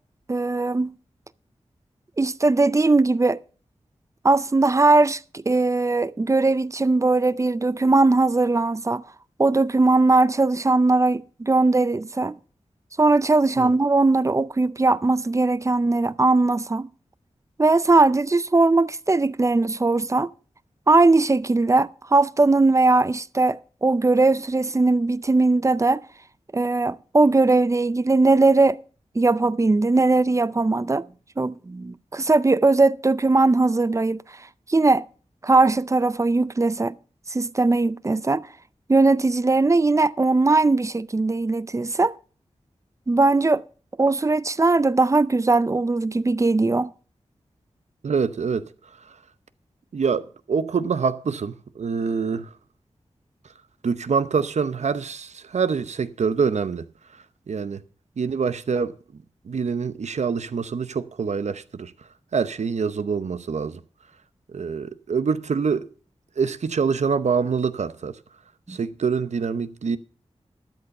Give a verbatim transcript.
Ee, işte dediğim gibi aslında her e, görev için böyle bir doküman hazırlansa, o dokümanlar çalışanlara gönderilse, sonra Hı. çalışanlar onları okuyup yapması gerekenleri anlasa ve sadece sormak istediklerini sorsa, aynı şekilde haftanın veya işte o görev süresinin bitiminde de e, o görevle ilgili neleri yapabildi, neleri yapamadı. Çok kısa bir özet doküman hazırlayıp yine karşı tarafa yüklese, sisteme yüklese, yöneticilerine yine online bir şekilde iletilse, bence o süreçler de daha güzel olur gibi geliyor. Evet, evet. Ya o konuda haklısın. Ee, dokümantasyon her her sektörde önemli. Yani yeni başlayan birinin işe alışmasını çok kolaylaştırır. Her şeyin yazılı olması lazım. Ee, öbür türlü eski çalışana bağımlılık artar. Sektörün dinamikliği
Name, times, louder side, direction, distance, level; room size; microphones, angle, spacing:
voice 1, 0.3-0.9 2.2-3.4 4.2-9.0 9.4-12.4 13.0-16.9 17.6-20.3 20.9-26.0 26.5-28.8 29.2-31.1 31.4-34.4 34.7-35.1 35.4-36.9 37.3-38.5 38.9-42.1 43.1-43.6 44.0-46.9 68.7-68.8, right 3 dB, 25° right, 0.4 m, -19 dB
voice 2, 48.0-48.6 49.9-52.5 53.8-56.9 57.5-57.8 58.2-58.9 59.4-61.9 62.3-63.8 64.5-65.9 66.4-68.2 68.7-70.0, right 5 dB, 80° right, 0.7 m, -25 dB
12.5 x 8.1 x 5.3 m
wide cardioid pair, 75°, 12 cm